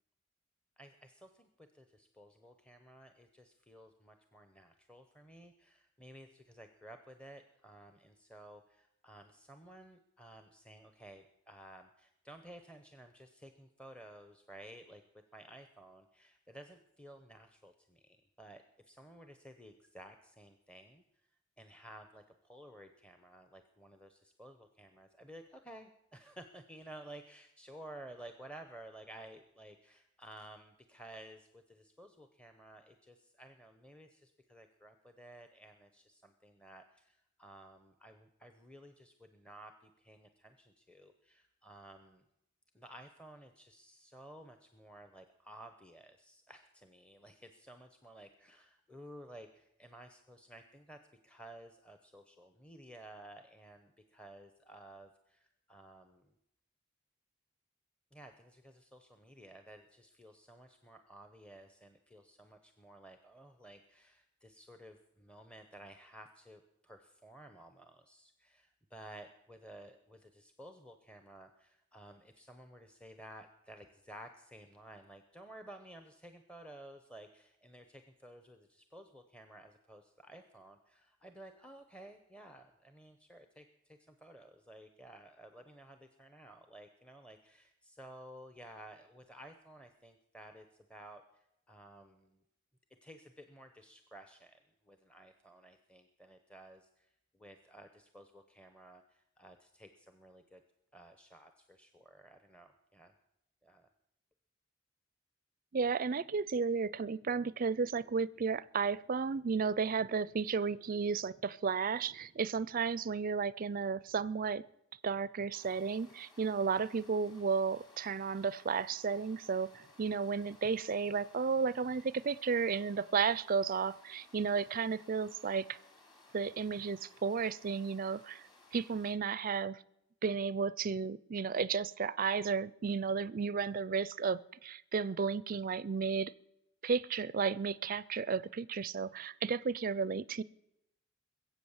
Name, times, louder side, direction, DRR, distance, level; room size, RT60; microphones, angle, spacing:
voice 1, 0.8-15.0 15.3-21.0 21.6-42.2 42.7-56.3 58.1-92.4 93.0-100.6 100.9-103.1 103.6-103.9, right 1 dB, 5° left, 7 dB, 0.9 m, -54 dB
voice 2, 105.7-114.6 115.0-125.8 126.3-128.4 128.7-129.8 130.2-136.3 136.8-140.4, right 5 dB, 45° right, 20 dB, 0.5 m, -33 dB
sound 1, 115.5-129.1, left 2 dB, 25° left, 3.7 m, -62 dB
21.5 x 8.1 x 7.2 m, 0.81 s
head